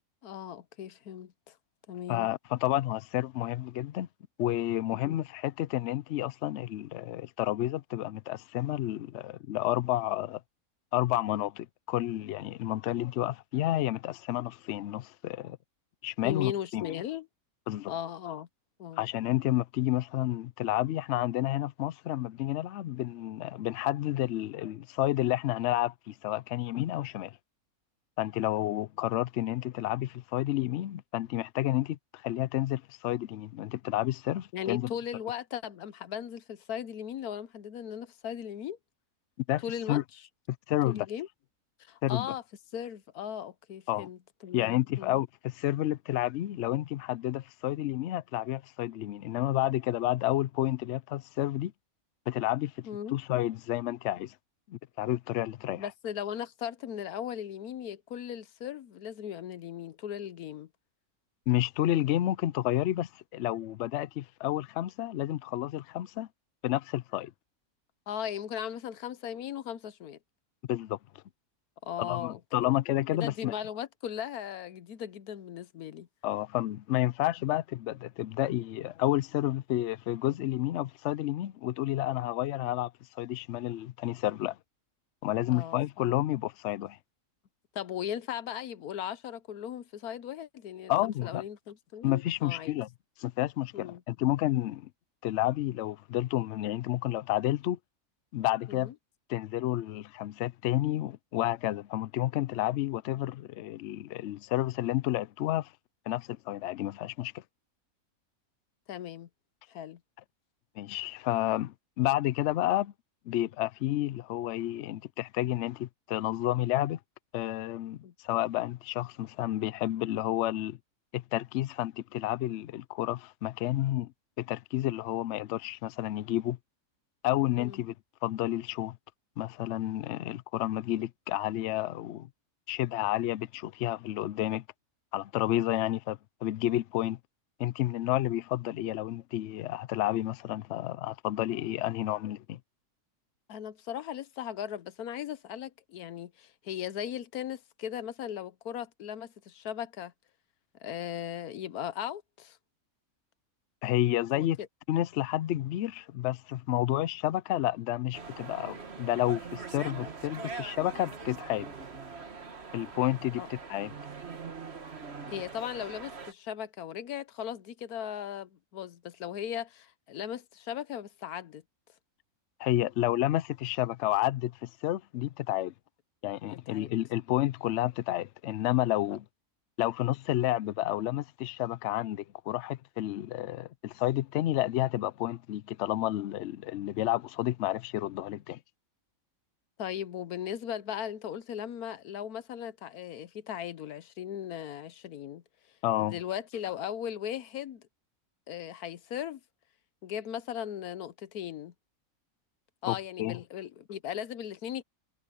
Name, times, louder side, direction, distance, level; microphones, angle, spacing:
voice 1, 0.2-1.6 1.9-2.3 5.0-5.2 16.2-17.3 17.9-18.5 18.8-19.0 34.5-38.8 39.6-40.0 40.9-41.3 41.9-42.4 42.7-45.2 52.9-53.2 55.8-60.7 68.1-70.2 71.8-72.8 73.1-76.1 85.5-86.1 87.7-92.7 93.7-94.0 98.7-98.9 108.9-109.3 109.7-110.0 118.0-118.1 127.6-127.8 143.5-150.1 150.8-152.6 154.3-154.7 163.3-163.5 165.3-171.6 176.7-176.9 189.8-195.4 196.0-197.8 198.5-199.4 200.0-201.7 202.8-204.8, left 10 dB, 85° left, 1.3 m, -38 dB
voice 2, 2.1-4.1 4.4-10.4 10.9-15.6 16.0-16.9 17.7-17.9 19.0-27.4 28.2-34.9 39.5-40.0 40.7-41.1 42.0-42.3 43.9-44.1 44.5-51.7 52.3-54.3 54.7-55.9 61.5-66.3 66.6-67.3 70.7-71.2 72.0-73.5 76.2-84.6 85.2-87.0 90.9-91.4 92.0-92.9 93.2-94.9 95.2-97.8 98.3-98.9 99.3-105.7 106.1-107.4 110.8-112.9 113.3-117.0 117.3-120.8 121.1-124.1 124.4-126.6 127.2-127.9 128.2-129.0 129.4-132.3 132.7-134.6 135.1-137.2 137.6-142.6 153.8-154.6 154.9-161.7 162.7-163.9 172.6-175.7 176.2-179.2 179.8-188.6 195.8-196.2 202.9-203.4, left 14 dB, 65° left, 0.7 m, -30 dB
sound 1, 158.1-166.3, right 4 dB, 45° right, 1.9 m, -42 dB
omnidirectional pair, 1.5 m